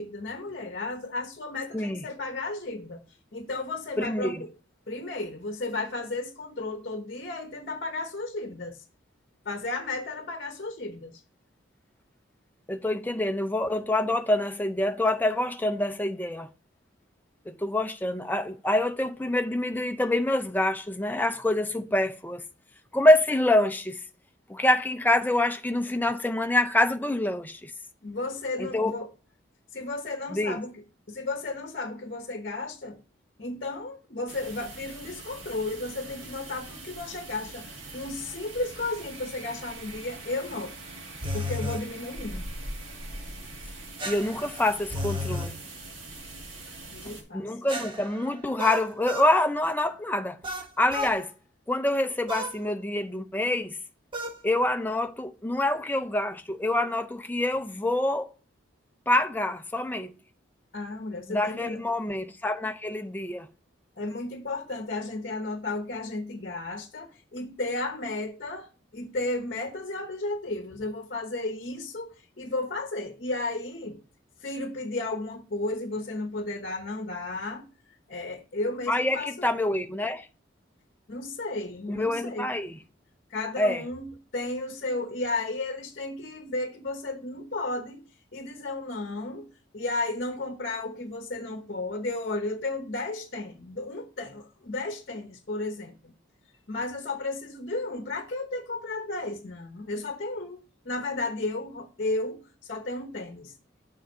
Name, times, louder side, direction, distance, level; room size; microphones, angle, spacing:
voice 1, 0.0-3.0 3.3-4.4 4.9-8.8 9.4-11.2 28.0-29.1 29.7-33.0 33.4-40.7 41.3-42.5 46.9-47.5 60.7-61.8 64.0-74.0 74.4-77.7 78.1-79.5 81.1-82.5 83.3-88.1 88.3-89.5 89.7-96.1 96.7-103.5, left 2 dB, 50° left, 0.9 m, -33 dB
voice 2, 1.7-2.0 4.0-4.4 12.7-16.5 17.5-22.4 22.9-24.0 24.5-27.7 28.6-29.0 30.3-30.6 44.1-45.6 47.3-50.4 50.8-51.3 51.7-53.8 54.4-58.3 59.1-60.1 61.3-63.5 78.9-80.3 81.9-82.8 83.6-83.8, left 1 dB, 10° left, 0.4 m, -26 dB
sound 1, 34.3-47.2, right 2 dB, 85° right, 1.9 m, -42 dB
sound 2, 41.2-41.9 44.0-45.5 47.7-49.3 50.4-51.2 52.3-52.6 54.1-54.4, left 1 dB, 25° right, 0.9 m, -33 dB
7.1 x 3.7 x 5.4 m
head